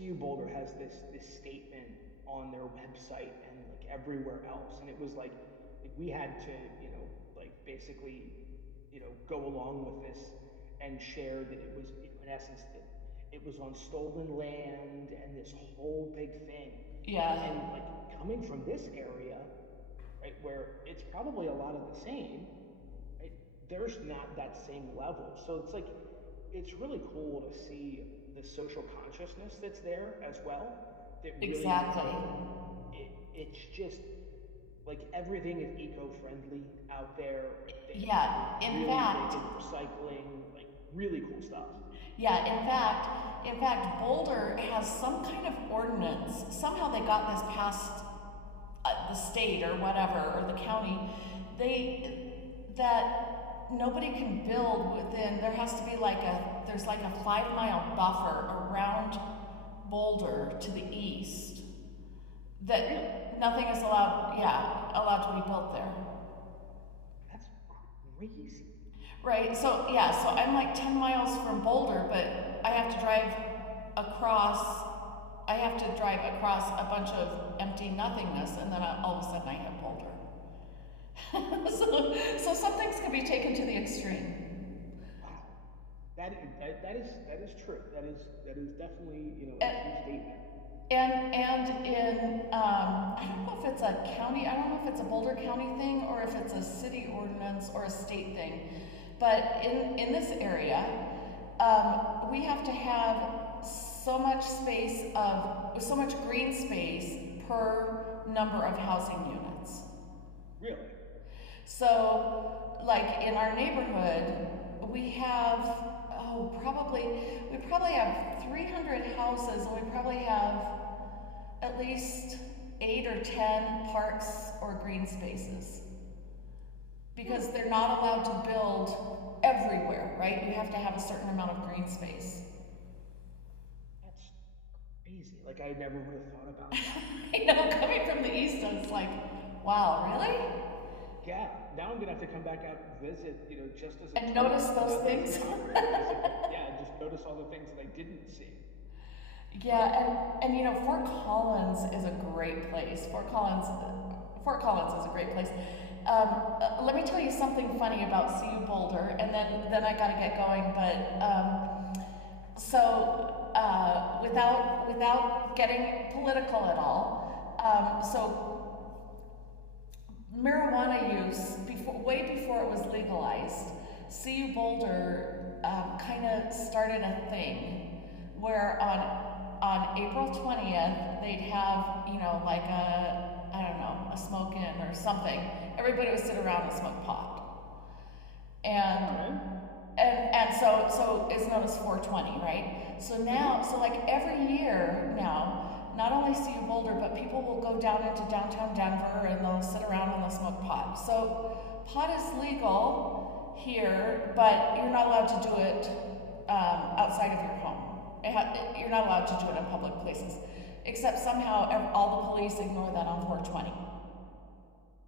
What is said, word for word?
U Boulder has this this statement on their website and like everywhere else, and it was like, like we had to, you know, like basically, you know, go along with this and share that it was, you know, in essence that it was on stolen land and this whole big thing. Yeah. And like coming from this area, right, where it's probably a lot of the same, right, there's not that same level. So it's like, it's really cool to see the social consciousness that's there as well. That really, exactly. It, it's just like everything is eco-friendly out there. They yeah, in really fact, recycling, like really cool stuff. Yeah, in fact, in fact, Boulder has some kind of ordinance. Somehow they got this past uh, the state or whatever, or the county. They that. Nobody can build within, there has to be like a, there's like a five mile buffer around Boulder to the east that nothing is allowed, yeah, allowed to be built there. That's crazy. Right, so yeah, so I'm like ten miles from Boulder, but I have to drive across, I have to drive across a bunch of empty nothingness, and then I, all of a sudden I hit Boulder. so, so some things can be taken to the extreme. Wow, that, that that is that is true. That is that is definitely, you know, a and, true statement. And and in um, I don't know if it's a county. I don't know if it's a Boulder County thing or if it's a city ordinance or a state thing. But in in this area, um, we have to have so much space of so much green space per number of housing units. Really? So, like in our neighborhood, we have, oh, probably, we probably have three hundred houses, and we probably have at least eight or ten parks or green spaces. Because they're not allowed to build everywhere, right? You have to have a certain amount of green space. That's crazy. Like, I never would have thought about that. I know, coming from the east, I was like, wow, really? Yeah, now I'm gonna have to come back out and visit, you know, just as a and notice those things. Yeah, just notice all the things that I didn't see. Yeah, and and you know, Fort Collins is a great place. Fort Collins, Fort Collins is a great place. Um, uh, let me tell you something funny about C U Boulder, and then then I gotta get going. But um, so uh, without without getting political at all, um, so. Marijuana use, before, way before it was legalized, C U Boulder um, kind of started a thing where on on April twentieth they'd have, you know, like a, I don't know, a smoke-in or something. Everybody would sit around and smoke pot. And mm-hmm. and and so so it's known as four twenty, right? So now, so like every year now, not only C U Boulder, but people will go down into downtown Denver and they'll sit around and they'll smoke pot. So pot is legal here, but you're not allowed to do it um, outside of your home. It ha- you're not allowed to do it in public places, except somehow all the police ignore that on four twenty.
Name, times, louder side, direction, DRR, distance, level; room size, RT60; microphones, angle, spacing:
voice 1, 0.0-2.0 2.3-5.3 5.8-7.1 7.4-8.3 8.9-10.3 10.8-12.9 13.3-16.8 17.4-17.8 18.1-19.5 20.2-22.5 23.2-23.3 23.6-25.8 26.5-28.0 28.3-30.7 31.2-32.4 32.9-34.0 34.9-40.6 40.9-41.8 62.9-63.1 67.3-67.4 67.7-68.7 81.4-81.6 85.2-85.6 86.2-90.4 110.6-110.9 127.2-127.5 134.0-134.3 135.0-137.0 141.2-148.6 149.7-149.9 189.0-189.4 193.3-193.5, right 1 dB, 15° right, 5 dB, 0.9 m, -43 dB
voice 2, 17.1-17.5 31.4-32.3 37.9-39.2 42.2-47.9 48.8-52.2 52.7-53.2 53.7-59.2 59.8-61.5 62.6-62.9 63.3-66.0 69.0-73.5 74.0-74.8 75.5-80.2 81.2-84.4 89.6-89.8 90.9-103.3 103.6-109.8 111.3-112.4 112.8-114.4 114.8-115.8 116.1-120.7 121.6-122.4 122.8-125.7 127.2-129.0 129.4-132.3 136.7-140.6 144.2-146.3 149.0-153.9 154.4-162.1 162.6-163.3 163.5-168.5 170.3-175.3 175.6-177.8 178.3-179.2 179.6-183.2 183.5-187.3 188.6-189.1 190.0-203.1 203.6-206.0 206.5-207.9 208.2-213.7, left 4 dB, 70° left, 4 dB, 1.0 m, -31 dB
18.5 x 10.0 x 3.0 m, 2.8 s
wide cardioid pair, 50°, 42 cm